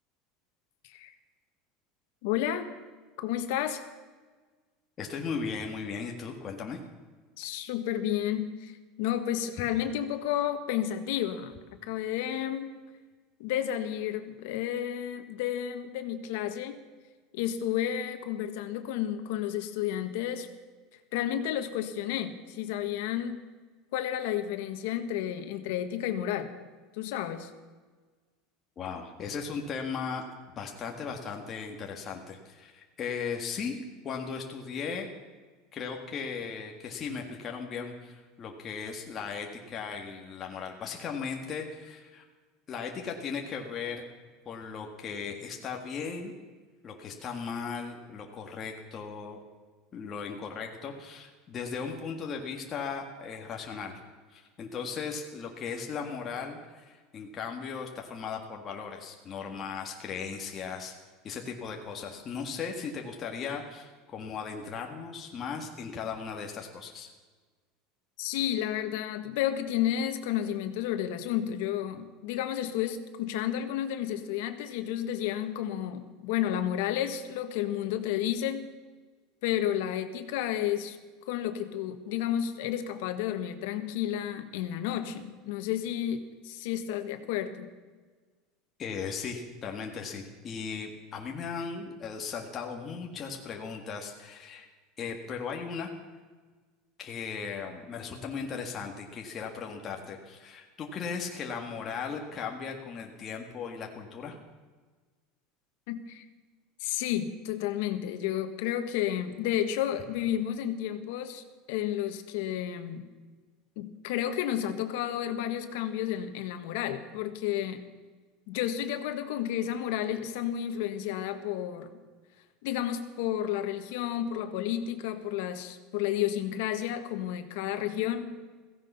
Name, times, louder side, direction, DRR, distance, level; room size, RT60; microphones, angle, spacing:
voice 1, 2.2-2.7 3.2-3.8 7.4-8.7 9.0-11.5 11.8-12.7 13.4-16.8 17.3-20.5 21.1-23.4 23.9-26.5 27.0-27.5 68.2-78.7 79.4-81.0 81.3-87.7 105.9-106.2 106.8-113.1 113.7-117.9 118.5-121.9 122.6-128.3, left 11 dB, 65° left, 8 dB, 1.6 m, -31 dB
voice 2, 5.0-6.8 28.8-30.2 30.6-33.7 34.0-35.1 35.7-42.2 42.7-44.1 44.4-46.3 46.8-49.4 49.9-54.0 54.3-60.9 61.2-67.1 88.8-94.7 95.0-95.9 97.0-104.4, left 6 dB, 25° left, 1 dB, 1.7 m, -37 dB
16.5 x 15.5 x 5.6 m, 1.4 s
supercardioid pair, 175°, 0 cm